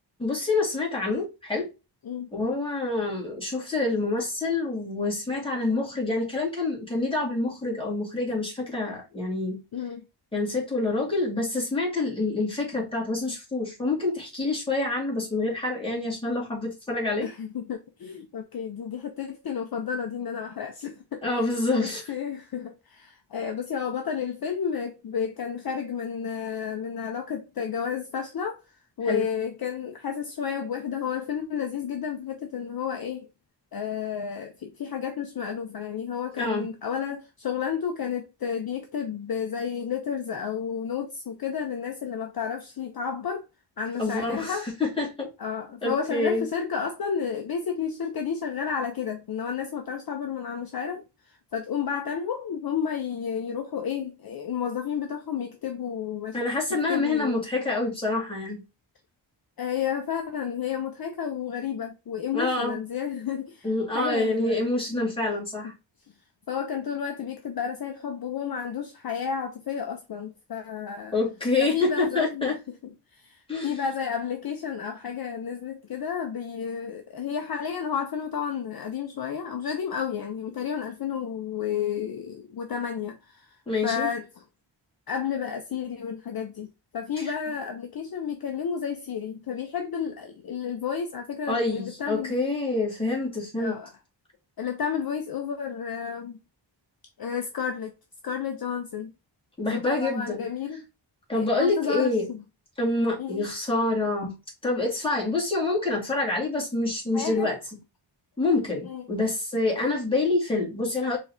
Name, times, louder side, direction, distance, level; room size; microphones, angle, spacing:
voice 1, 0.2-1.7 2.3-9.6 10.3-17.3 21.2-22.1 29.0-29.2 36.4-36.7 44.0-45.3 45.8-46.4 56.3-58.6 62.3-62.8 63.6-65.7 71.1-72.5 73.5-73.8 83.7-84.1 87.2-87.3 91.5-93.8 99.6-100.5 101.3-102.3 102.8-104.4 104.6-107.6 108.4-111.2, left 2 dB, 10° left, 2.1 m, -27 dB
voice 2, 17.2-21.2 21.7-28.6 29.0-33.3 33.7-43.4 43.8-44.7 45.4-56.4 56.9-57.4 59.6-64.6 66.5-71.1 71.6-83.6 83.8-84.4 85.1-92.4 93.6-93.9 94.6-96.4 97.2-97.9 98.2-99.1 99.7-100.8 101.3-102.4 103.2-103.5 107.1-107.6 108.8-109.0, left 7 dB, 50° left, 0.7 m, -31 dB
4.5 x 3.3 x 2.7 m
wide cardioid pair, 170°, 46 cm